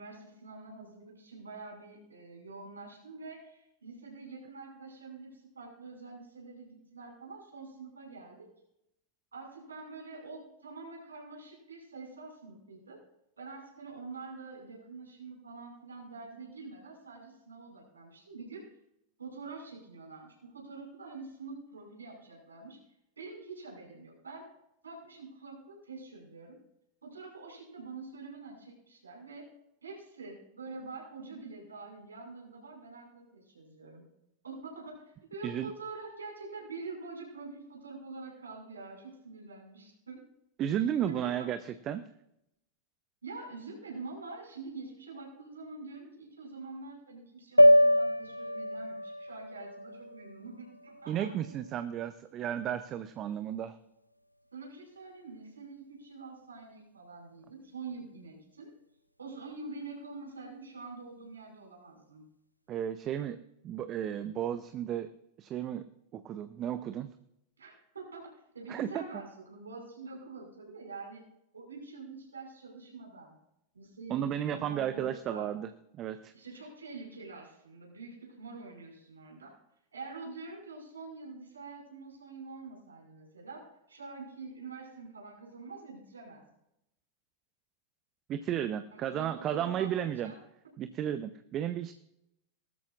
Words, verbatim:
Üniversite sınavına hazırlık için bayağı bir e, yoğunlaştım ve lisede yakın arkadaşlarımın hepsi farklı özel liselere gittiler falan. Son sınıfa geldik. Artık ben böyle o tamamen karmaşık bir sayısal sınıfıydı. Ben artık hani onlarla yakınlaşımı falan filan derdine girmeden sadece sınava odaklanmıştım. Bir gün fotoğraf çekiliyorlarmış. Bu fotoğrafı da hani sınıf profili yapacaklarmış. Benim hiç haberim yok. Ben takmışım kulaklığı test çözüyorum. Fotoğrafı o şekilde bana söylemeden çekmişler ve hepsi böyle var. Hoca bile dahil yanlarında var. Ben arkada test çözüyorum. Ve o Üzü- fotoğraf gerçekten bir yıl boyunca profil fotoğrafı olarak kaldı ya. Çok sinirlenmiştim. Üzüldün mü buna ya gerçekten? Ya üzülmedim ama şimdi geçmişe baktığım zaman diyorum ki iyi ki o zamanlar hani kimse umursamadan test çözmeye devam etmişim. Şu anki hayatımda çok memnunum. İnek misin sen biraz yani ders çalışma anlamında? Sana bir şey söyleyeyim mi? Lisenin ilk üç yılı asla inek falan değildim. Son yıl inektim. O son yılda inek olmasaydım şu anda olduğum yerde olamazdım. Ee, şey mi Bo- e, Boğaziçi'nde şey mi okudun? Ne okudun? Ya bilgisayar mühendisliği okudum. Boğaziçi'nde okumadım tabii de yani o üç yıl hiç ders çalışmadan liseyi Onu benim yapan bir bitirmek arkadaş da vardı. Evet. işte çok tehlikeli aslında. Büyük bir kumar oynuyorsun orada. Eğer o diyorum ki o son yıl, lise hayatımın o son yılı olmasaydı mesela şu anki üniversitemi falan kazanmaz ve bitiremezdim. Bitirirdin. Yani Kazan kazanmayı kazanamam bilemeyeceğim. da. Bitirirdin. Benim bir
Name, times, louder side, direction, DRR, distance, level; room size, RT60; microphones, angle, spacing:
voice 1, 0.0-8.5 9.3-13.0 13.4-18.6 19.2-22.8 23.2-24.5 24.8-26.6 27.0-29.5 29.8-34.0 34.4-40.2 41.1-41.3 43.2-51.3 54.5-58.7 59.2-62.3 67.6-71.2 71.5-73.3 73.7-75.5 76.3-79.5 79.9-86.4 88.9-89.9 90.2-90.4, right 3 dB, 75° right, -1 dB, 5.5 m, -46 dB
voice 2, 40.6-42.0 51.1-53.8 62.7-63.4 63.6-65.1 65.4-65.8 66.1-67.1 68.7-69.0 74.1-76.3 88.3-90.3 90.8-91.9, right 10 dB, 30° right, 12 dB, 0.6 m, -33 dB
sound 1, 47.6-51.8, equal, 90° left, 0.3 m, -26 dB
19.5 x 13.5 x 2.5 m, 0.80 s
figure-of-eight pair, 90°, 0 cm